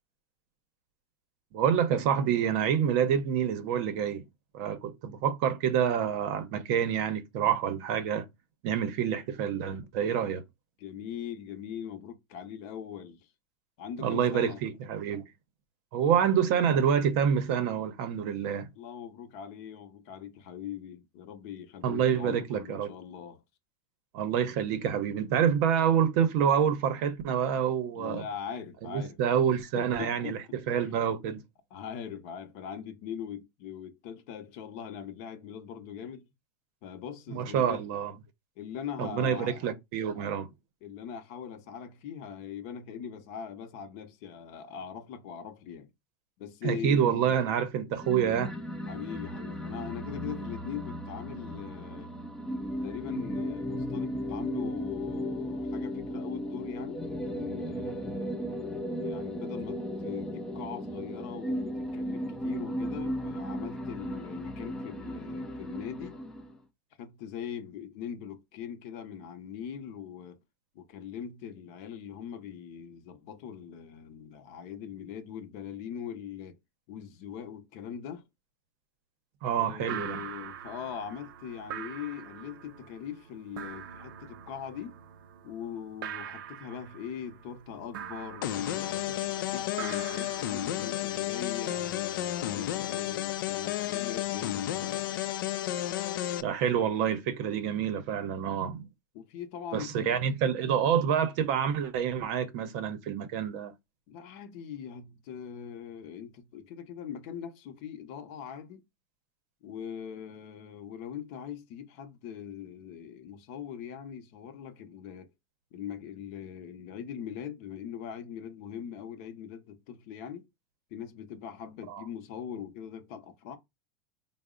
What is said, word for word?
بقول لك يا صاحبي، انا عيد ميلاد ابني الاسبوع اللي جاي، فكنت بفكر كده على المكان، يعني اقتراح ولا حاجه نعمل فيه الاحتفال ده. انت ايه رايك؟ جميل جميل، مبروك عليه الأول. عنده كام الله يبارك سنة؟ فيك يا حبيبي. هو عنده سنه دلوقتي، تم سنه والحمد لله. الله، مبروك عليه، مبروك عليك يا حبيبي، يا رب يخليه الله لك العمر يبارك لك كله يا إن شاء رب. الله. الله يخليك يا حبيبي. انت عارف بقى، اول طفل واول فرحتنا بقى، لا، عارف عارف. ولسه اول سنه يعني الاحتفال بقى وكده. عارف عارف، أنا عندي اتنين والت- والتالتة إن شاء الله هنعمل لها عيد ميلاد برضه جامد. فبص ما شاء اللي, الله. اللي أنا ربنا يبارك ه... لك فيهم يا رب. اللي أنا هحاول أسعى لك فيها، يبقى أنا كأني بسعى بسعى بنفسي أعرف لك وأعرف لي يعني. بس اكيد والله، انا عارف انت اخويا. حبيبي حبيبي، انا انا كده كده في الاتنين كنت عامل آه، تقريبا آه، بسطاني كنت عامله حاجه فكره اوت دور يعني. آه، يعني بدل ما تجيب قاعه صغيره وتتكلف كتير وكده، عملت المكان في ال- في النادي. خدت زي ب- اتنين بلوكين كده من على النيل و... وكلمت العيال اللي هم بيظبطوا ال- ال- أعياد الميلاد والبلالين وال... والزواق والكلام ده. اه حلو ده. آه، فاه عملت يعني ايه، قللت التكاليف في ال- في حتة القاعة دي. وحطيتها بقى في ايه، تورتة اكبر، آه، جبت حاجات كتير للناس اللي جاية، آه، عيد ميلاد جميل بصراحة. ده حلو والله، الفكرة دي جميلة فعلا اه. وفي طبعا بس في يعني انت الإضاءات بقى بتبقى عاملة ايه معاك مثلا في المكان ده؟ لا عادي، هت آه، انت كده كده المكان نفسه فيه إضاءة عادي. و... ولو انت عايز تجيب حد مصور يعني يصور لك ال... المج... ال- العيد الميلاد، بما انه بقى عيد ميلاد مهم أوي، عيد ميلاد الطفل يعني. في ناس بتبقى حابة تجيب اه. مصور وكده، ده بتاع الأفراح.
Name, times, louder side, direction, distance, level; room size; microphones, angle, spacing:
voice 1, 1.5-4.2 4.5-8.3 8.6-10.4 14.0-15.2 15.9-18.7 21.8-22.9 24.1-28.2 28.8-31.4 37.3-38.1 39.0-40.5 46.6-48.5 79.4-80.2 89.1-89.2 96.4-98.9 99.7-103.7 121.9-122.0, right 8 dB, 45° right, 0.7 m, -27 dB
voice 2, 10.8-13.3 13.8-14.6 18.8-23.4 27.9-29.2 29.5-30.4 30.7-30.9 31.7-36.3 36.8-37.9 38.6-39.7 40.8-45.9 46.4-47.4 48.9-52.1 52.8-58.4 59.0-66.2 67.0-70.4 70.7-76.6 76.9-78.2 79.6-85.0 85.4-89.0 89.4-95.1 99.1-100.2 104.1-108.8 109.6-115.3 115.7-120.5 120.9-123.6, left 8 dB, 45° left, 0.7 m, -41 dB
sound 1, 48.0-66.6, equal, 5° left, 0.3 m, -36 dB
sound 2, 79.9-94.4, right 9 dB, 85° right, 0.4 m, -44 dB
sound 3, 88.4-96.4, left 13 dB, 90° left, 0.4 m, -32 dB
4.6 x 2.0 x 3.6 m
supercardioid pair, 165°, 11 cm